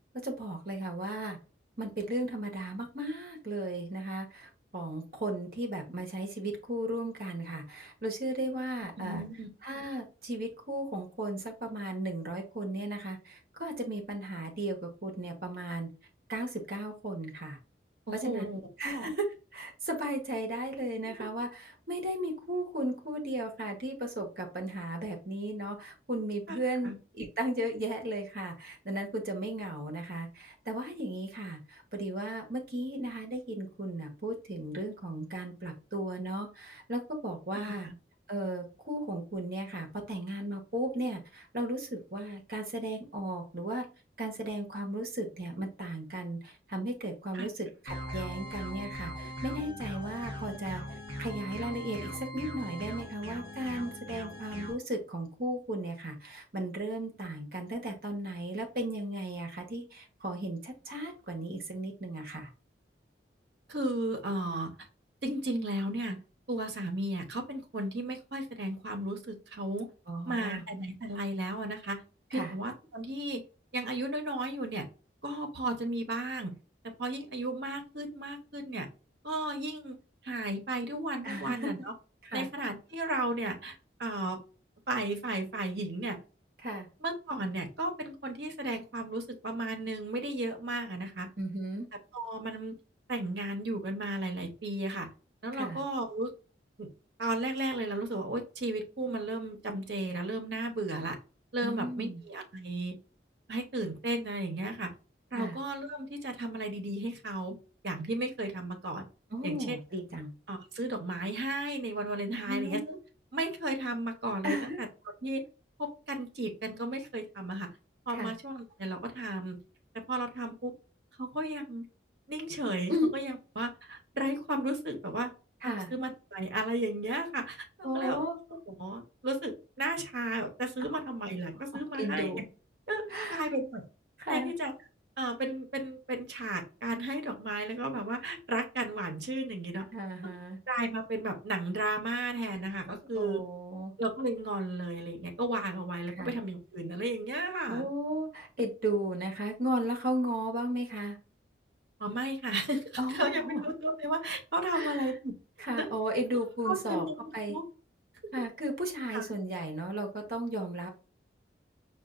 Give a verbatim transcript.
ก็จะบอกเลยค่ะว่ามันเป็นเรื่องธรรมดามากๆเลยนะคะของคนที่แบบมาใช้ชีวิตคู่ร่วมกันค่ะเราเชื่อได้ว่าอืเอ่อมถ้าชีวิตคู่ของคนสักประมาณหนึ่งร้อยคนเนี่ยนะคะก็อาจจะมีปัญหาเดียวกับคุณเนี่ยประมาณเก้าสิบเก้าคนค่ะโอ้โฮเพราะฉะนั้น ค่ะ สบายใจได้เลยนะคะว่าไม่ได้มีคู่คุณคู่เดียวค่ะที่ประสบกับปัญหาแบบนี้เนาะคุณมีเพื่อนอีกตั้งเยอะแยะเลยค่ะดังนั้นคุณจะไม่เหงานะคะแต่ว่าอย่างงี้ค่ะพอดีว่าเมื่อกี้นะคะได้ยินคุณน่ะพูดถึงเรื่องของการปรับตัวเนาะแล้วก็บอกว่าค่ะเอ่อคู่ของคุณเนี่ยค่ะพอแต่งงานมาปุ๊บเนี่ยเรารู้สึกว่าการแสดงออกหรือว่าการแสดงความรู้สึกเนี่ยมันต่างกันทำให้เกิดความรู้สึกขัดแย้งกันเนี่ยค่ะ ไม่แน่ใจว่าพอจะขยายรายละเอียดอีกสักนิดหน่อยได้ไหมคะว่าการแสดงความรู้สึกของคู่คุณเนี่ยค่ะมันเริ่มต่างกันตั้งแต่ตอนไหนแล้วเป็นยังไงอะคะที่ขอเห็นชัดๆกว่านี้อีกสักนิดหนึ่งอะค่ะคือเอ่อจริงๆแล้วเนี่ยตัวสามีอะเขาเป็นคนที่ไม่ค่อยแสดงความรู้สึกเขาอ๋อมาแต่ไหนแต่ไรแล้วอะนะคะเพียงแต่ว่าค่ะตอนที่ยังอายุน้อยๆอยู่เนี่ยก็พอจะมีบ้างแต่พอยิ่งอายุมากขึ้นๆเนี่ยก็ยิ่งหายไปทุกวันๆอะเนาะในขค่ะณะที่เราเนี่ยเอ่อฝ่ายฝ่ายฝ่ายหญิงเนี่ยค่ะเมื่อก่อนเนี่ยก็เป็นคนที่แสดงความรู้สึกประมาณหนึ่งไม่ได้เยอะมากอะนะคะ อือฮึแต่พอมันแต่งงานอยู่กันมาหลายๆปีอะค่ะแล้วเราก็ค่ะรู้อตอนแรกๆเลยเรารู้สึกว่าโอ๊ยชีวิตคู่มันเริ่มจำเจแล้วเริ่มน่าเบื่อแล้วเริ่อืมแบบไม่มีมอะไรให้ตื่นเต้นอะไรอย่างเงี้ยค่ะเราก็ค่ะเริ่มที่จะทำอะไรดีๆให้เขาอย่างที่ไม่เคยทำมาก่อนโอ้อย่างเช่นดีจังอ่าซื้อดอกไม้ให้ในวันวาเลนไทน์อือะไรอย่างเงี้ยซึ่งมไม่เคยทำมาก่อนเลยตั้งแต่ตอนที่คบกันจีบกันก็ไม่เคยทำอะค่ะพอมาช่วค่ะงหลังเนี่ยเราก็ทำแต่พอเราทำปุ๊บ เขาก็ยังนิ่งเฉยอืมเขาก็ยังแบบว่าไร้ความรู้สึกแบบว่าอ้าวค่ะซื้อมาทำไมอะไรอย่างเงี้ยค่ะเราอ๋อก็เลยแบบโอ้โฮรู้สึกหน้าชาแบบจะซื้อมาทำไมล่ะก็ซื้อมาให้เอ็นดูเนี่ยเออกลายเป็นแบบแทนที่จะค่ะเอ่อเป็นเป็นเป็นฉากการให้ดอกไม้แล้วก็แบบว่ารักกันหวานชื่นอย่างงี้เนาะอะก็ฮะกลายมาเป็นแบบหนัง drama แทนน่ะค่ะก็คืออ๋อเราก็เลยงอนเลยอะไรอย่างเงี้ยก็วางเอาไว้แล้วก็ไปทำอค่ะ ย่างอื่นอะไรอย่างเงี้ยค่ะโอ้เอ็นดูนะคะงอนแล้วเขาง้อบ้างไหมคะอ๋อไม่ค่ะ อ๋เขายังไม่รู้อตัวเลยว่าเขาทำอะไรผิดค่ะนึกอ๋อเอ็นดูคูณสอเข้าใจงเข้าไปมุมเขาค่ะคือผู้ชายส่วนค่ะ ใหญ่เนาะเราก็ต้องยอมรับ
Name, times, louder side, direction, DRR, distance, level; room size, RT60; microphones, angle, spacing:
voice 1, 0.2-1.4 1.8-9.2 9.6-15.9 16.3-17.6 18.2-18.5 18.8-19.3 19.5-37.9 38.3-43.8 44.2-50.8 51.2-62.5 70.1-70.6 72.3-72.5 81.2-81.7 82.2-82.5 86.6-86.9 91.4-91.9 95.5-95.8 101.6-102.2 105.3-105.6 109.3-110.3 112.3-112.8 114.4-114.8 118.1-118.3 122.9-123.1 125.6-125.9 127.8-128.4 132.0-132.4 133.1-133.4 134.2-134.5 139.9-140.6 143.1-143.9 146.2-146.3 147.7-151.2 153.0-153.6 154.7-155.1 155.6-157.0 157.3-157.6 158.3-160.9, right 1 dB, 50° right, 2 dB, 1.2 m, -35 dB
voice 2, 9.0-9.5 18.1-18.6 18.9-19.1 26.5-26.6 26.8-27.0 37.6-37.9 47.3-47.5 63.7-64.7 65.2-66.2 66.5-69.9 70.3-72.0 72.3-73.4 73.7-74.9 75.2-76.5 77.0-78.9 79.2-80.0 80.2-81.9 82.3-83.7 84.0-84.4 84.9-86.2 87.0-91.3 92.1-92.7 93.1-95.1 95.4-96.3 96.8-96.9 97.2-101.2 101.5-102.9 103.5-104.9 105.3-107.6 107.8-109.0 109.4-109.8 110.5-113.0 113.3-114.9 115.2-115.4 115.8-117.7 118.1-119.6 119.9-120.7 121.2-121.8 122.3-125.3 125.6-128.2 128.7-132.3 132.9-133.8 134.3-134.7 135.2-139.8 140.7-143.4 144.0-147.9 152.0-155.3 155.8-155.9 156.6-157.1 157.5-157.7 159.1-159.2, right 1 dB, 70° right, 4 dB, 1.0 m, -34 dB
sound 1, 47.9-54.7, equal, 30° right, 1.2 m, -40 dB
5.9 x 2.5 x 2.5 m, 0.34 s
head